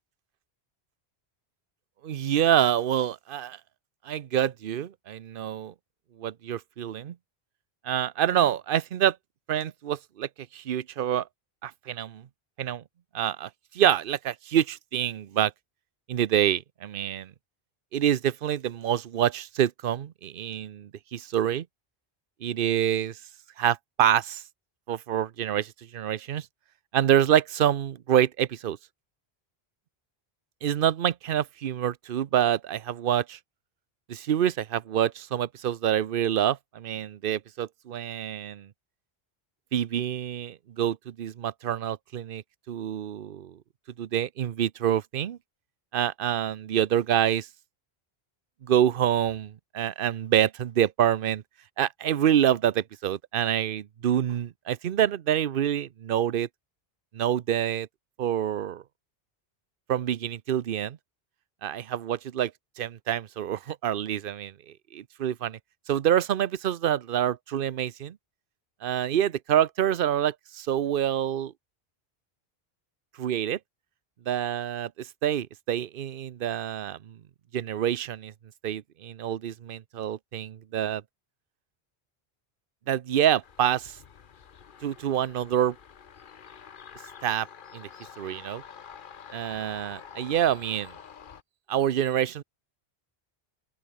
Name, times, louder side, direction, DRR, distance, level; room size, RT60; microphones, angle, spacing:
voice 1, 2.0-3.6 4.1-5.7 6.2-7.1 7.8-9.2 9.5-11.3 11.6-12.2 12.6-12.8 13.1-13.5 13.7-15.5 16.1-17.3 17.9-21.6 22.4-23.1 23.6-24.4 24.9-26.5 26.9-28.8 30.6-33.4 34.1-38.7 39.7-42.4 42.7-43.6 44.0-45.4 45.9-47.5 48.6-51.4 51.8-56.5 57.1-57.9 58.2-58.8 59.9-61.0 61.6-62.5 62.8-65.6 65.9-68.2 68.8-71.5 73.2-73.6 74.3-77.2 77.5-78.3 78.6-81.0 82.9-83.9 84.8-85.8 87.2-87.5 87.7-87.9 88.2-88.6 89.3-90.9 91.7-92.4, right 10 dB, 60° right, 0.9 m, -26 dB
sound 1, 83.4-91.4, left 7 dB, 55° left, 1.0 m, -48 dB
open air
omnidirectional pair, 1.0 m